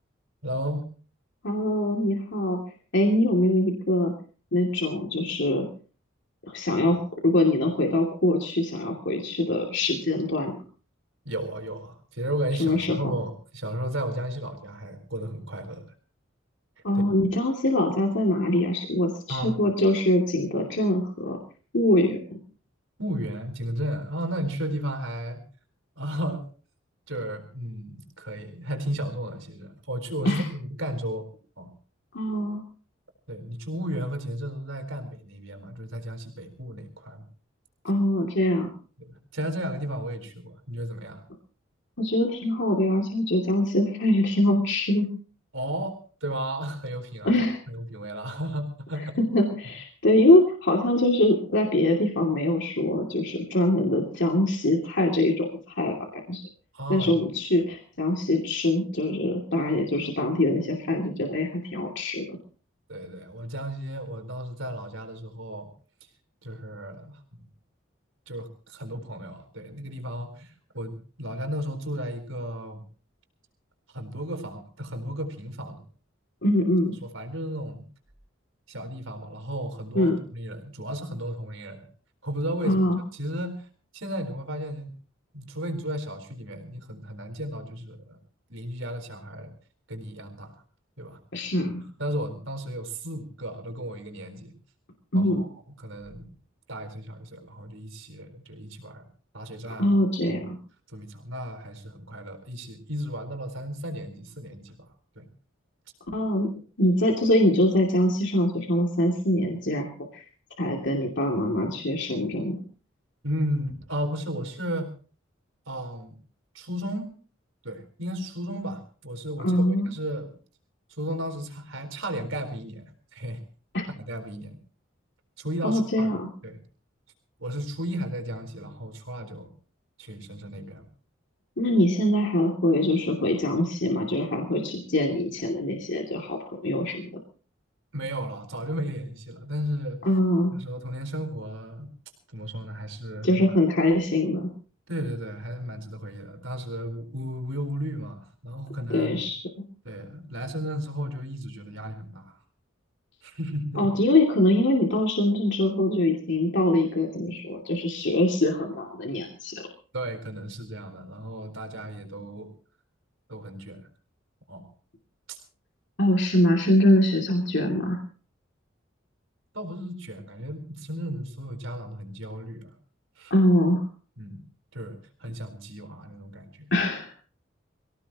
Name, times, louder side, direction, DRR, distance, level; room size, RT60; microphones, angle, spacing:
voice 1, 0.4-0.9 11.2-15.8 19.3-19.6 23.0-25.4 26.0-26.5 27.1-31.3 31.6-31.7 33.3-37.3 39.0-41.2 45.5-47.3 47.7-49.2 56.7-57.2 62.9-65.7 66.4-67.1 68.3-72.8 73.9-75.8 77.0-77.8 78.7-81.9 82.2-82.8 83.1-83.7 83.9-84.9 85.3-88.2 88.5-89.5 89.9-90.5 91.0-91.2 92.0-94.5 95.1-95.5 95.8-96.3 96.7-99.0 99.3-99.9 100.3-100.4 100.9-104.9 105.2-105.3 113.2-114.9 115.7-116.1 116.5-117.1 117.6-120.3 120.9-123.4 124.0-124.6 125.4-126.1 126.4-126.6 127.4-129.5 130.0-130.9 137.9-140.0 140.5-141.9 142.3-143.3 144.9-149.3 149.8-152.4 153.2-153.8 159.9-162.5 163.3-163.8 164.5-164.7 165.3-165.4 169.5-172.7 173.2-173.3 174.2-174.4 174.7-176.7, equal, 80° right, 6 dB, 4.2 m, -34 dB
voice 2, 1.4-2.6 2.9-4.1 4.5-5.7 6.5-10.6 12.6-13.0 16.8-21.4 21.7-22.4 30.2-30.4 32.1-32.6 37.8-38.7 42.0-45.1 47.2-47.6 49.3-55.5 55.8-56.0 56.3-56.4 56.9-62.4 76.4-77.0 79.9-80.2 82.6-83.0 91.3-91.8 95.1-95.4 99.8-100.6 106.1-106.5 106.8-109.9 110.1-110.2 110.6-112.6 119.4-119.9 123.7-123.8 125.6-126.3 131.6-137.2 140.0-140.6 143.2-144.5 148.9-149.4 153.8-159.6 166.0-168.0 173.3-173.8 176.7-177.1, left 1 dB, 65° left, 1 dB, 2.7 m, -23 dB
24.0 x 17.5 x 3.0 m, 0.39 s
head